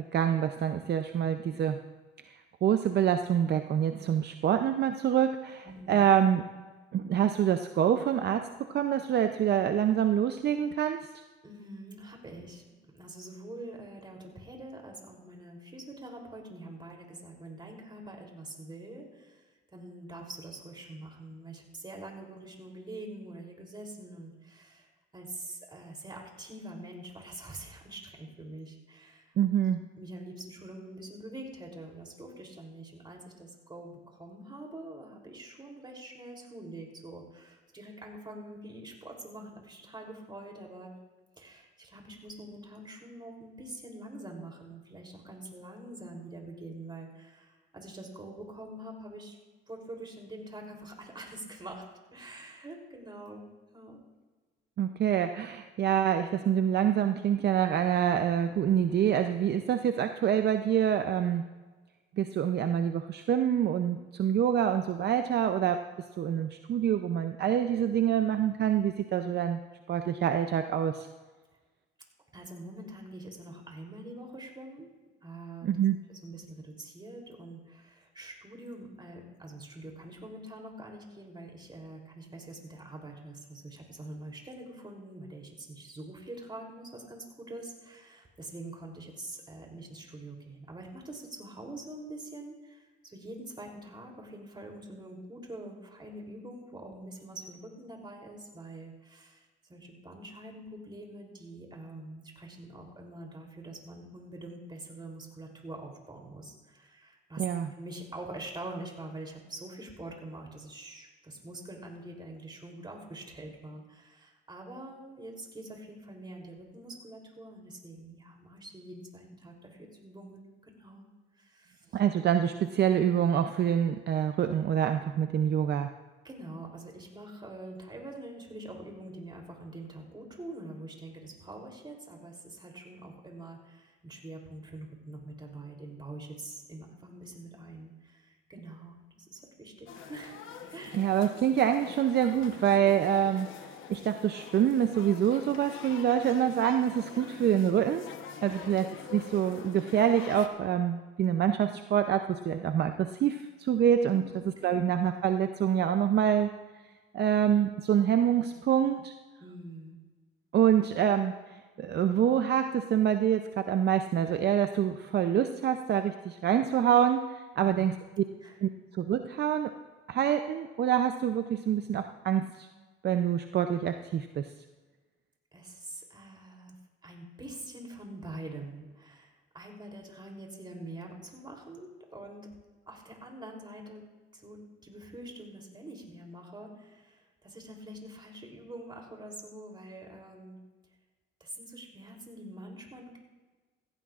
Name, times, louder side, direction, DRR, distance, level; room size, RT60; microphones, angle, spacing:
voice 1, 0.1-1.8 2.3-6.4 6.9-11.0 29.4-29.8 54.8-61.4 62.2-65.8 66.2-69.6 69.9-71.1 75.6-76.0 107.4-107.7 121.9-125.9 140.9-148.1 148.4-148.8 149.1-154.2 154.6-156.5 157.1-159.1 160.5-161.3 161.8-167.9 168.6-169.7 170.1-172.7 173.0-174.5, right 9 dB, 55° right, 8 dB, 0.6 m, -26 dB
voice 2, 5.6-6.1 11.4-12.6 12.9-24.9 25.1-29.3 30.0-41.0 41.4-49.4 49.7-53.4 53.7-54.0 72.3-74.9 75.2-75.7 76.1-107.4 107.8-121.0 121.3-122.0 126.2-140.4 140.7-141.1 147.1-147.6 148.4-148.7 149.0-149.2 154.1-154.8 159.4-160.0 167.5-167.9 168.4-168.6 175.5-182.5 182.9-184.0 184.3-190.6 191.4-193.2, right 1 dB, 25° right, 1 dB, 3.2 m, -45 dB
sound 1, 139.9-150.5, left 8 dB, 80° left, 1.0 m, -45 dB
16.0 x 15.5 x 2.5 m, 1.3 s
cardioid pair, 90°, 20 cm